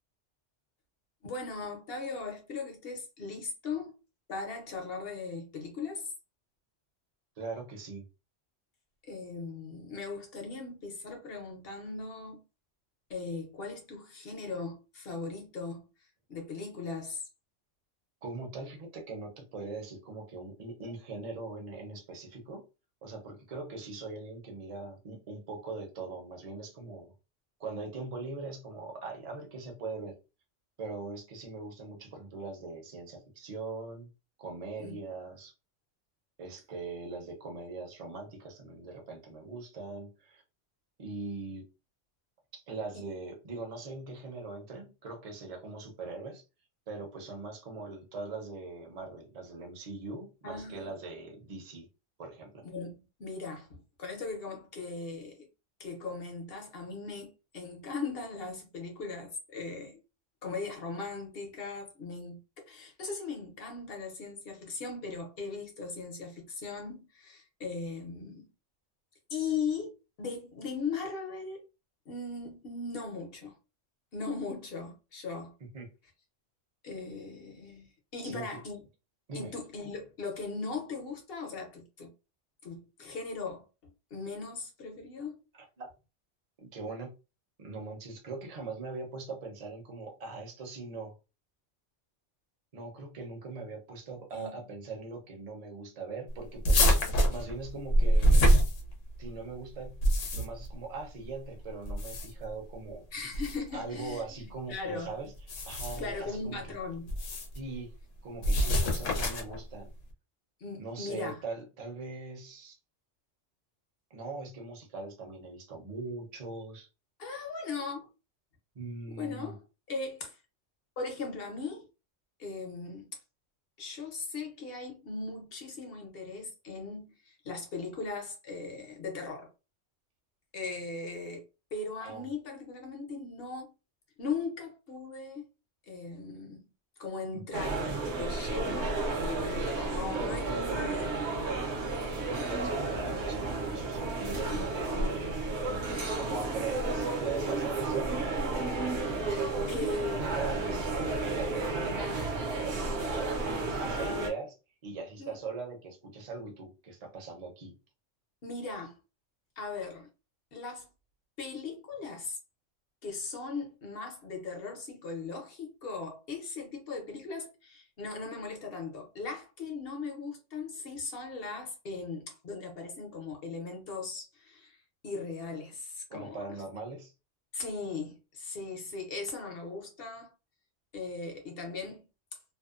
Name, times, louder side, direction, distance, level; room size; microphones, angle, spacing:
voice 1, 1.2-4.0 4.3-6.1 9.1-12.4 13.1-15.8 16.3-17.2 34.8-34.9 42.9-43.0 50.4-50.9 52.6-55.5 55.8-60.0 60.4-68.5 69.3-71.6 72.1-73.6 74.1-75.5 76.8-78.8 79.3-82.1 82.6-83.7 84.1-85.4 94.3-94.5 103.1-104.4 104.7-105.1 106.0-107.1 108.8-109.0 110.6-111.3 117.2-118.1 119.2-119.6 119.9-120.4 121.0-121.8 122.4-123.1 123.8-129.5 130.5-131.4 131.7-133.7 134.2-135.5 135.9-136.6 137.0-141.1 145.8-146.5 149.7-150.5 154.0-154.3 155.2-155.4 158.4-159.0 159.6-160.1 160.5-160.9 161.4-162.4 163.0-174.8 175.0-176.6 177.5-180.3 180.9-182.0, left 4 dB, 55° left, 0.9 m, -39 dB
voice 2, 7.4-8.0 18.2-22.6 23.0-27.1 27.6-30.2 30.8-34.1 34.4-35.5 36.4-40.4 41.0-41.7 42.5-46.4 46.9-51.9 52.2-52.6 75.7-75.9 78.2-78.6 79.3-79.5 85.8-85.9 86.6-87.1 87.6-91.2 92.7-98.5 99.2-100.0 100.3-103.0 103.7-105.3 105.7-106.6 107.5-107.9 108.2-109.9 110.8-112.8 114.1-116.9 118.7-119.6 132.0-132.3 137.3-137.4 140.1-140.8 142.3-145.3 145.6-148.1 148.5-149.2 149.5-153.4 153.8-154.5 154.8-157.7 176.1-177.1, right 3 dB, 40° right, 0.6 m, -41 dB
sound 1, 96.6-99.3 99.8-100.7 101.8-102.5 103.3-103.6 105.4-106.1 107.1-107.6 108.4-109.6, equal, 90° left, 1.0 m, -25 dB
sound 2, 137.5-154.3, right 3 dB, 70° right, 1.0 m, -32 dB
2.6 x 2.1 x 2.4 m
omnidirectional pair, 1.2 m